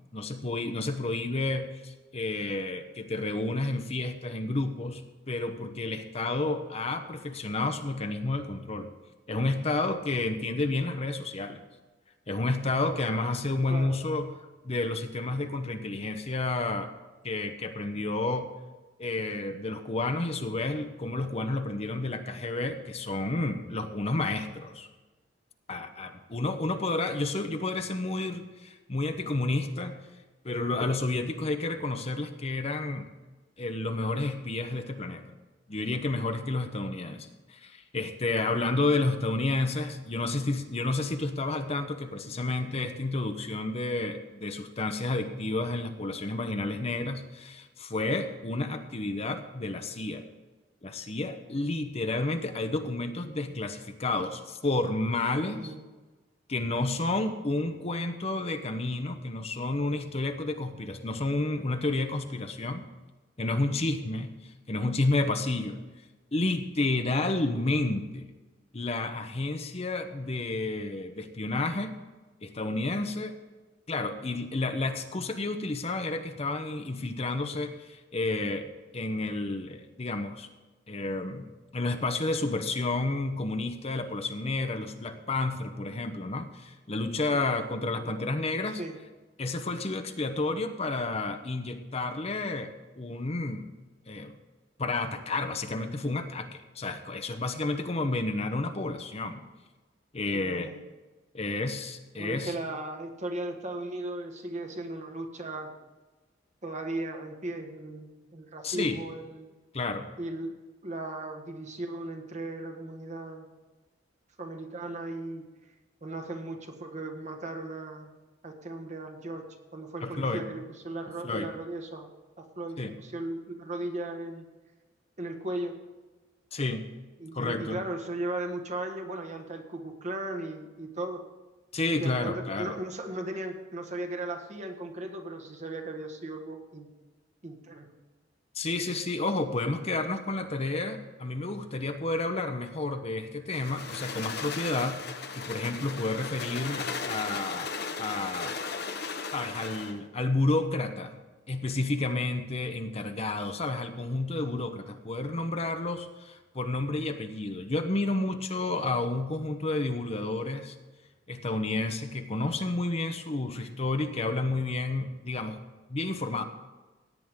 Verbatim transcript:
No se, no se prohíbe eh, que te reúnas en fiestas, en grupos, pero porque el Estado ha perfeccionado su mecanismo de control. Es un Estado que entiende bien las redes sociales. Es un Estado que además hace un buen uso de los sistemas de contrainteligencia que, que aprendió eh, de los cubanos, y a su vez cómo los cubanos lo aprendieron de la K G B, que son los, unos maestros. Ah, ah, uno, uno podrá, yo, soy, yo podré ser muy, muy anticomunista, pero lo, a los soviéticos hay que reconocerles que eran eh, los mejores espías de este planeta. Yo diría que mejores que los estadounidenses. Este, hablando de los estadounidenses, yo no sé si, yo no sé si tú estabas al tanto que precisamente esta introducción de, de sustancias adictivas en las poblaciones marginales negras fue una actividad de la C I A. La C I A literalmente, hay documentos desclasificados, formales, que no son un cuento de camino, que no son una historia de conspiración, no son un, una teoría de conspiración, que no es un chisme, que no es un chisme de pasillo. Literalmente, la agencia de, de espionaje estadounidense, claro, y la, la excusa que ellos utilizaban era que estaban infiltrándose eh, en el, digamos, eh, en los espacios de subversión comunista de la población negra, los Black Panther, por ejemplo, ¿no? La lucha contra las panteras negras, sí. Ese fue el chivo expiatorio para inyectarle un... Eh, para atacar, básicamente fue un ataque. O sea, eso es básicamente como envenenar a una población. Eh, es... es... que la historia de Estados Unidos sigue siendo una lucha todavía en pie, el, el racismo, sí, el, claro. Y la división entre la comunidad afroamericana, y pues no hace mucho fue que mataron a, a este hombre, a George, cuando fue el policía que le puso la, ro la rodilla, eso, a Floyd, sí. Le puso la rodilla en... en el cuello. Sí, y, correcto. Y claro, eso lleva de muchos años, bueno, ya antes el Ku Klux Klan y, y todo. Sí, y claro, no, claro. No, no, tenían, no sabía que era la C I A en concreto, pero sí sabía que había sido algo interno. Sí, sí, sí. Ojo, podemos quedarnos con la tarea. A mí me gustaría poder hablar mejor de este tema, o sea, con más propiedad, y por ejemplo poder referir a, a, a, al, al burócrata específicamente encargado, ¿sabes? Al conjunto de burócratas, poder nombrarlos por nombre y apellido. Yo admiro mucho a un conjunto de divulgadores estadounidenses que conocen muy bien su, su historia y que hablan muy bien, digamos, bien informado.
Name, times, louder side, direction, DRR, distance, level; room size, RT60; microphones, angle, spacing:
voice 1, 0.1-8.9 9.3-11.6 12.3-14.3 14.6-16.9 17.2-18.5 19.0-24.9 25.7-30.0 30.4-33.1 33.6-35.2 35.7-50.2 50.8-55.7 56.5-62.8 63.4-65.8 66.3-68.3 68.7-71.9 72.4-73.4 73.9-80.5 80.9-88.8 89.4-93.7 94.1-94.4 94.8-99.4 100.1-100.7 101.3-102.5 108.6-109.0 109.7-110.1 120.0-120.4 121.2-121.5 122.8-122.9 126.5-126.8 127.3-127.8 131.7-132.7 138.5-147.7 148.0-148.6 149.3-151.2 151.5-160.7 161.3-165.6 165.9-166.4, left 2 dB, 35° left, 7 dB, 0.8 m, -31 dB
voice 2, 13.7-14.0 55.5-55.8 88.0-88.2 88.8-89.0 98.0-98.2 100.3-100.8 102.1-105.7 106.6-109.5 110.2-110.6 110.8-113.5 114.4-115.5 116.0-118.1 118.4-119.4 119.7-122.1 122.4-124.4 125.2-125.7 127.2-131.2 132.0-136.9 137.4-137.9, right 1 dB, 40° right, 4 dB, 1.6 m, -37 dB
sound 1, 143.5-150.0, left 5 dB, 60° left, 1.0 m, -36 dB
17.0 x 9.3 x 3.6 m, 1.2 s
head